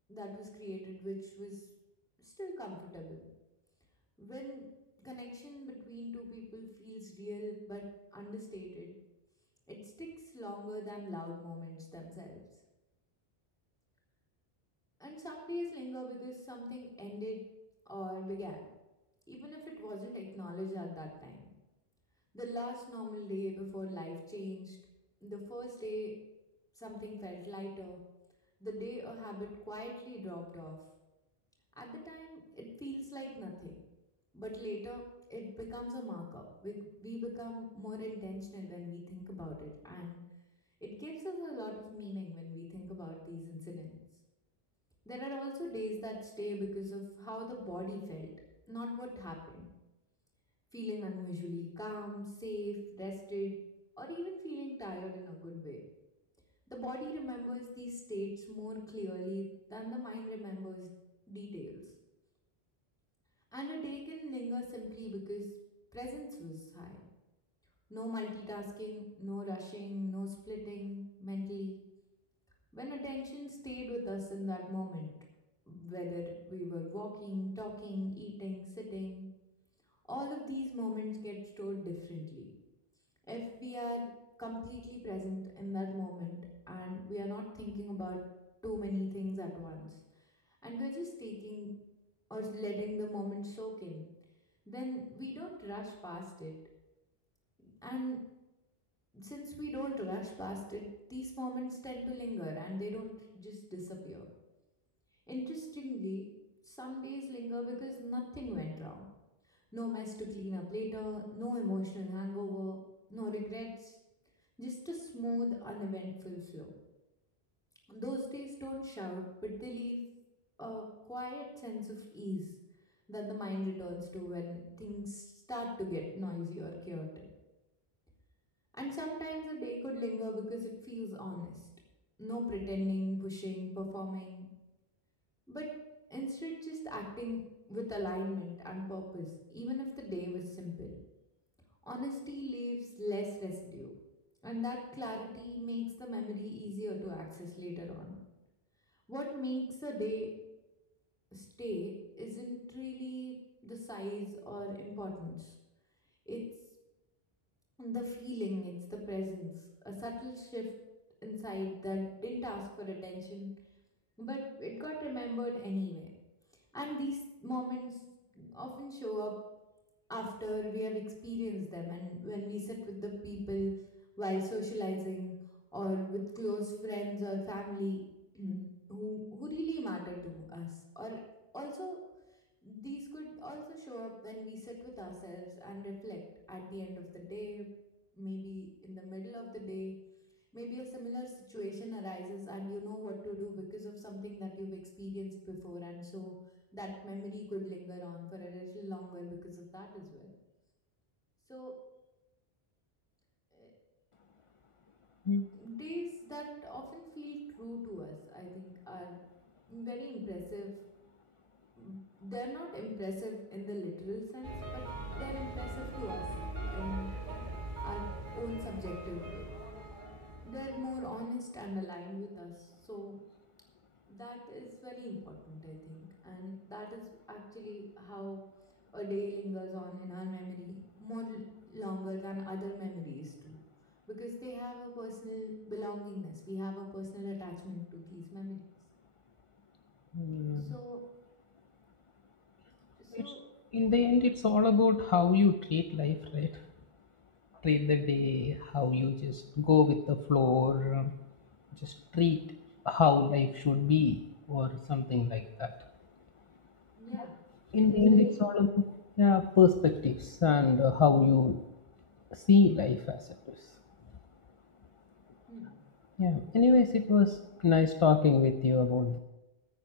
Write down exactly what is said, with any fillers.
that was created, which was still comfortable. When connection between two people feels real but understated, it sticks longer than loud moments themselves. And some days linger because something ended or began, even if it wasn't acknowledged at that time. The last normal day before life changed, the first day something felt lighter, the day a habit quietly dropped off. At the time, it feels like nothing, but later it becomes a marker. We, we become more intentional when we think about it, and it gives us a lot of meaning when we think about these incidents. There are also days that stay because of how the body felt, not what happened. Feeling unusually calm, safe, rested, or even feeling tired in a good way. The body remembers these states more clearly than the mind remembers details. And a day can linger simply because presence was high. No multitasking, no rushing, no splitting mentally. When attention stayed with us in that moment, whether we were walking, talking, eating, sitting, all of these moments get stored differently. If we are completely present in that moment and we are not thinking about too many things at once, and we're just taking or letting the moment soak in, then we don't rush past it. And since we don't rush past it, these moments tend to linger and they don't just disappear. Interestingly, some days linger because nothing went wrong. No mess to clean up later, no emotional hangover, no regrets, just a smooth, uneventful flow. Those days don't shout, but they leave a quiet sense of ease that the mind returns to when things start to get noisy or chaotic. And sometimes a day could linger because it feels honest. No pretending, pushing, performing, but instead just acting with alignment and purpose, even if the day was simple. Honesty leaves less residue, and that clarity makes the memory easier to access later on. What makes a day stay isn't really the size or importance. It's the feeling, it's the presence, a subtle shift inside that didn't ask for attention, but it got remembered anyway. And these moments often show up after we have experienced them and when we sit with the people while socializing or with close friends or family who, who really matter to us. Or also, these could also show up when we sit with ourselves and reflect at the end of the day, maybe in the middle of the day, maybe a similar situation arises and you know what to do because of something that you've experienced before, and so that memory could linger on for a little longer because of that as well. So, days that often feel true to us, I think, are very impressive. They're not impressive in the literal sense, but they're impressive to us in our own subjective way. They're more honest and aligned with us. So that is very important, I think. And that is actually how a day lingers on in our memory more longer than other memories do. Because they have a personal belongingness, we have a personal attachment to these memories. Hmm. So, It's so in the end, it's all about how you treat life, right? Treat the day, how you just go with the flow, or um, just treat how life should be, or something like that. yeah, In the end, it's all about, yeah, perspectives and uh, how you see life as it is. hmm. Yeah. Anyways, it was nice talking with you about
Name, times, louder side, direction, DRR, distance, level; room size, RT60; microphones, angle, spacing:
voice 1, 0.1-1.6 2.2-3.2 4.2-4.7 5.0-7.8 8.1-9.0 9.7-10.1 10.3-12.4 15.0-17.4 17.9-18.6 19.3-21.4 22.3-24.8 25.2-26.1 26.8-28.0 28.6-30.8 31.8-33.8 34.3-35.0 35.3-36.8 37.0-40.2 40.8-44.0 45.1-48.3 48.7-49.6 50.7-53.6 54.0-55.8 56.7-60.9 61.3-61.8 63.5-65.5 65.9-67.0 67.9-71.8 72.7-75.1 75.7-79.3 80.1-82.5 83.3-84.0 84.4-86.4 86.7-88.2 88.6-90.0 90.6-91.7 92.3-94.1 94.7-96.5 97.6-98.2 99.1-104.3 105.3-106.3 106.7-109.0 109.7-112.8 113.1-114.0 114.6-116.7 117.9-120.0 120.6-122.5 123.1-127.2 128.7-131.6 132.2-134.5 135.5-135.7 136.1-137.4 137.7-140.9 141.9-143.9 144.4-148.2 149.1-150.3 151.3-153.4 153.6-155.5 156.3-156.4 157.8-159.5 159.8-160.7 161.2-163.5 164.2-166.1 166.7-168.0 168.3-169.3 170.1-173.7 174.2-175.3 175.7-178.0 178.3-181.2 181.5-182.0 182.6-186.2 186.5-187.7 188.1-189.9 190.5-196.3 196.7-200.3 201.5-201.7 203.5-203.7 205.5-209.2 209.7-210.8 211.8-214.8 215.1-216.2 216.7-217.1 217.8-218.1 218.3-219.5 220.4-223.2 224.1-227.0 227.3-228.4 228.9-233.6 234.1-238.6 240.5-241.0 243.0-243.4 257.0-257.4 257.8-258.6 265.5-265.8, left 1 dB, 5° left, -3 dB, 3.7 m, -40 dB
sound 1, 214.4-221.1, right 2 dB, 50° right, 2.5 m, -41 dB
voice 2, 240.1-240.8 243.1-243.3 243.7-246.5 247.6-251.1 251.8-252.4 252.9-254.2 254.5-255.7 257.7-258.9 259.2-261.6 262.3-263.3 266.2-269.2, left 5 dB, 40° left, 8 dB, 0.5 m, -26 dB
15.5 x 9.0 x 5.4 m, 0.99 s
omnidirectional pair, 1.1 m